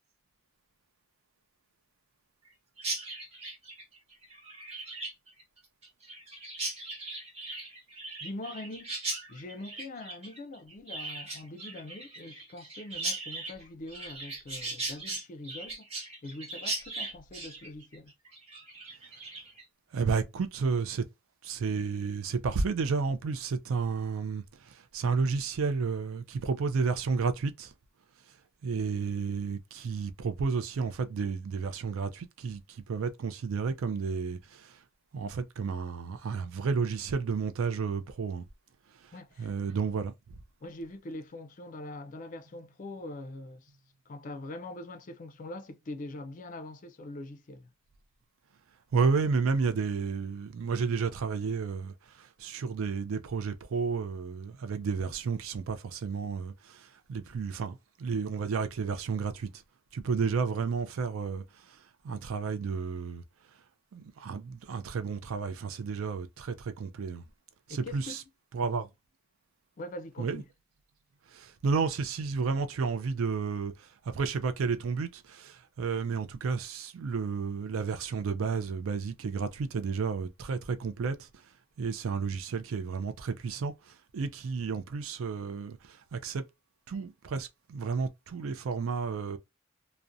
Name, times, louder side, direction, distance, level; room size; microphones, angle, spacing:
Chirp tweet, 2.8-19.6, right 2 dB, 30° right, 0.8 m, -39 dB
voice 1, 8.2-9.0 9.3-15.9 16.2-18.1 39.1-39.5 40.6-43.7 44.1-47.7 67.7-68.2 69.8-70.4, left 2 dB, 40° left, 0.4 m, -43 dB
voice 2, 19.9-21.0 21.4-27.7 28.6-34.8 35.1-38.4 39.0-39.1 39.4-40.1 48.9-59.6 59.9-63.2 63.9-67.2 67.7-68.2 68.5-68.9 70.2-70.4 71.3-81.3 81.8-86.4 86.9-89.4, right 5 dB, 75° right, 0.4 m, -32 dB
2.4 x 2.1 x 2.6 m
head